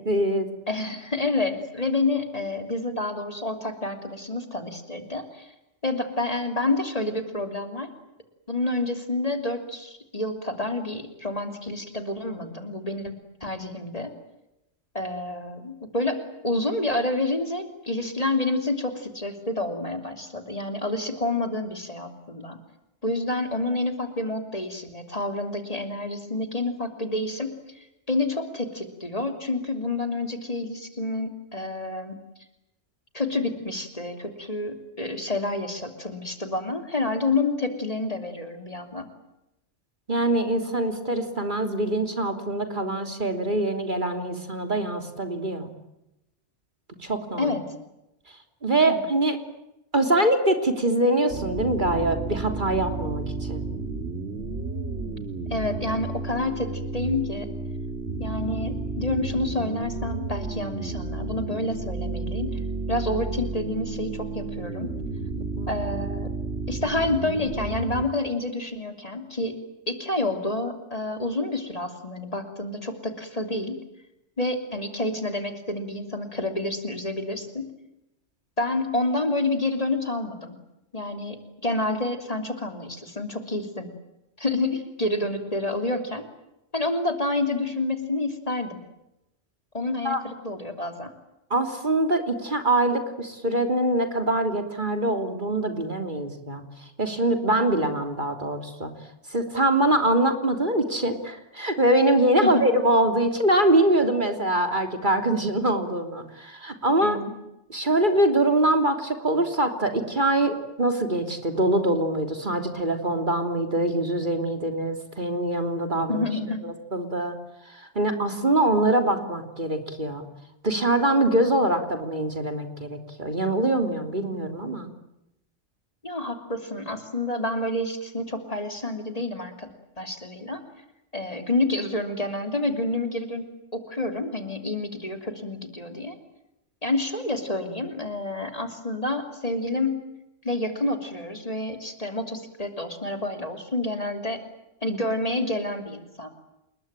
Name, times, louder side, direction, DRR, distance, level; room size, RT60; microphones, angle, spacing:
voice 1, 0.0-0.5 40.1-45.7 47.0-47.5 48.6-49.4 49.9-53.6 65.4-65.7 90.0-90.2 91.5-96.6 97.0-98.9 99.3-107.2 107.7-116.2 116.6-117.4 117.7-120.2 120.6-124.9, right 1 dB, 40° right, 7 dB, 3.4 m, -24 dB
voice 2, 0.7-5.5 5.8-7.9 8.5-13.1 13.4-14.1 14.9-22.6 23.0-32.2 33.1-39.1 47.4-47.6 48.8-49.0 55.5-57.5 58.2-62.6 62.9-64.9 65.7-66.3 66.7-69.5 69.9-73.8 74.4-77.7 78.6-80.6 80.9-83.9 84.4-86.3 86.7-88.8 89.7-91.1 102.4-102.6 107.0-107.3 116.1-116.6 126.0-129.7 130.0-130.6 131.1-133.5 133.7-136.2 136.8-140.0 140.4-144.4 144.8-146.3, left 2 dB, 30° left, 7 dB, 3.2 m, -28 dB
sound 1, 51.3-68.1, right 3 dB, 70° right, 2.9 m, -32 dB
29.0 x 21.5 x 9.0 m, 0.89 s
omnidirectional pair, 1.2 m